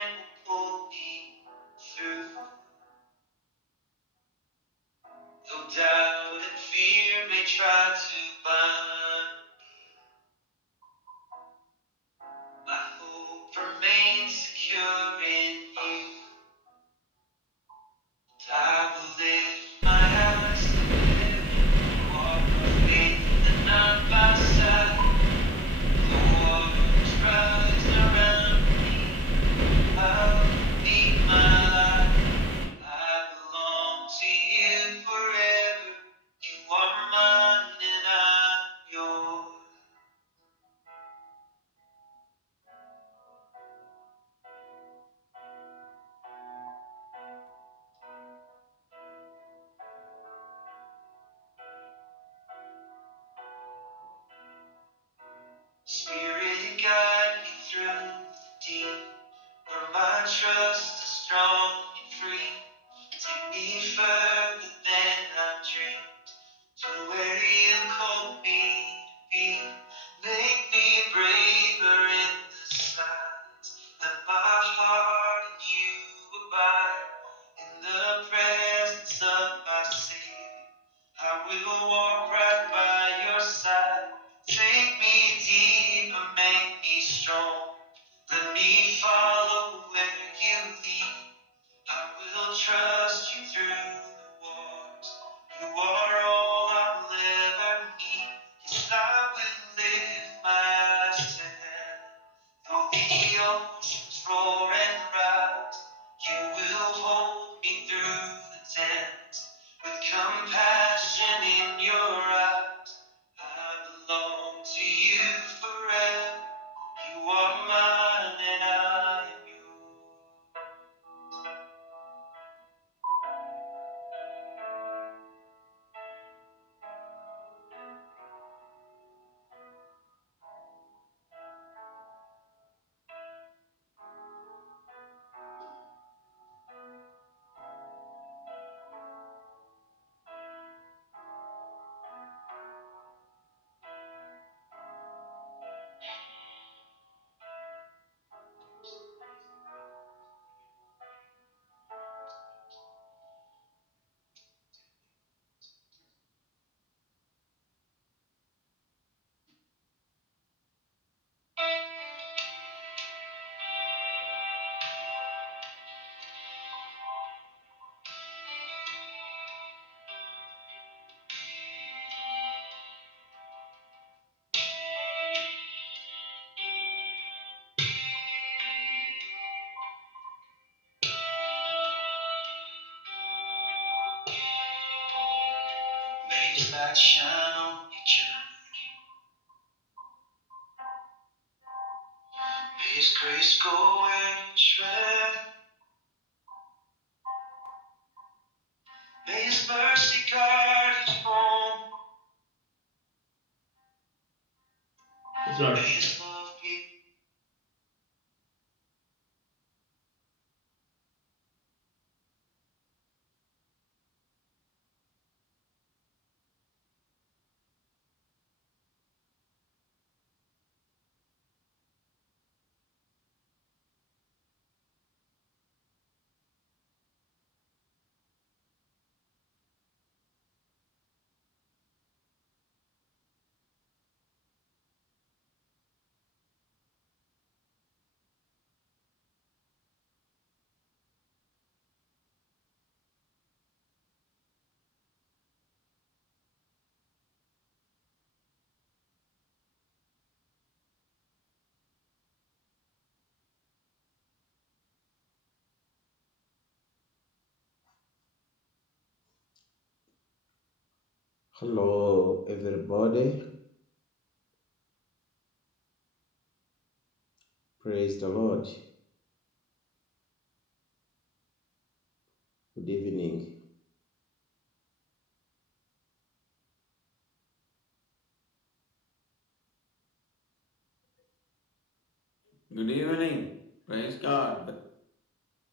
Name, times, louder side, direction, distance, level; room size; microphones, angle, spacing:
voice 1, 0.0-2.4 5.0-5.1 5.4-9.3 11.3-11.4 12.2-16.3 17.7-17.8 18.4-21.7 22.1-25.2 26.0-29.2 29.9-30.5 30.8-32.2 32.8-36.0 36.4-39.5 40.9-41.3 42.7-42.9 43.3-44.1 44.4-45.0 45.3-47.6 48.0-48.4 48.9-51.0 51.6-54.8 55.2-55.5 55.9-59.4 59.7-62.6 62.9-66.1 66.8-73.4 73.6-77.3 77.6-80.6 81.2-84.1 84.5-87.7 88.3-91.3 91.9-102.1 102.6-109.5 109.8-112.7 113.4-120.1 120.5-120.7 121.0-122.5 123.0-125.2 125.9-126.3 126.8-128.5 129.5-129.9 130.4-130.7 131.3-132.2 133.1-133.4 134.0-134.6 134.9-135.1 135.3-135.8 136.7-137.0 137.6-139.4 140.3-143.0 143.8-144.4 144.7-146.7 147.4-147.8 148.8-150.0 151.0-151.2 151.9-152.9 161.6-167.4 168.0-169.8 170.1-171.0 171.3-173.0 173.3-173.7 174.5-179.9 181.0-188.5 188.7-188.9 190.5-191.0 191.7-192.0 192.3-195.4 197.2-197.7 198.9-201.8 205.2-206.8, right 1 dB, 30° right, 0.6 m, -28 dB
sound 1, 19.8-32.6, equal, 60° right, 0.8 m, -23 dB
voice 2, 261.6-263.4 267.8-268.8 272.8-273.4, left 3 dB, 25° left, 0.3 m, -28 dB
voice 3, 282.7-283.5 283.9-284.7, left 3 dB, 85° left, 0.5 m, -29 dB
3.7 x 2.0 x 3.7 m
head